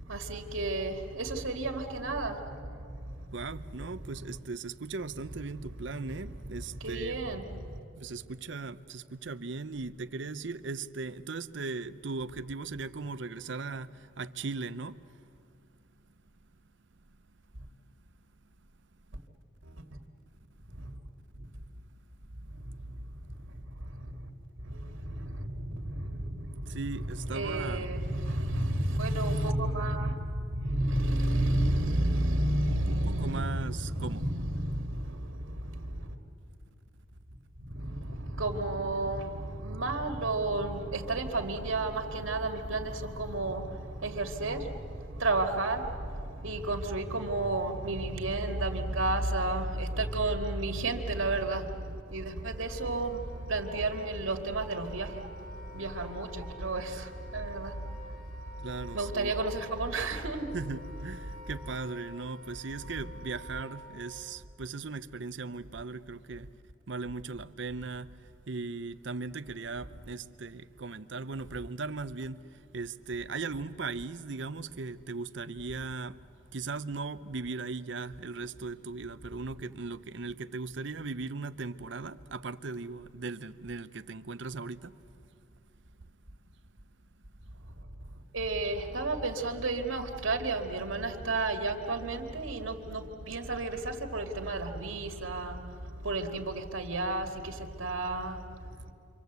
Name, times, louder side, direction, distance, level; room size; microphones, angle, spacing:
voice 1, 0.0-3.3 4.1-4.2 5.9-6.0 6.8-7.8 19.6-20.0 20.7-21.0 21.3-21.5 22.5-24.3 24.6-36.1 37.6-60.5 87.8-87.9 88.3-98.9, right 2 dB, 85° right, 2.1 m, -32 dB
voice 2, 3.3-7.2 7.9-15.0 26.6-27.9 32.7-34.2 58.6-59.3 60.5-66.5 66.9-76.2 76.5-85.0, right 4 dB, 65° right, 0.7 m, -38 dB
Wind instrument woodwind instrument, 52.3-64.3, equal, 45° left, 5.4 m, -50 dB
28.5 x 25.0 x 8.1 m
head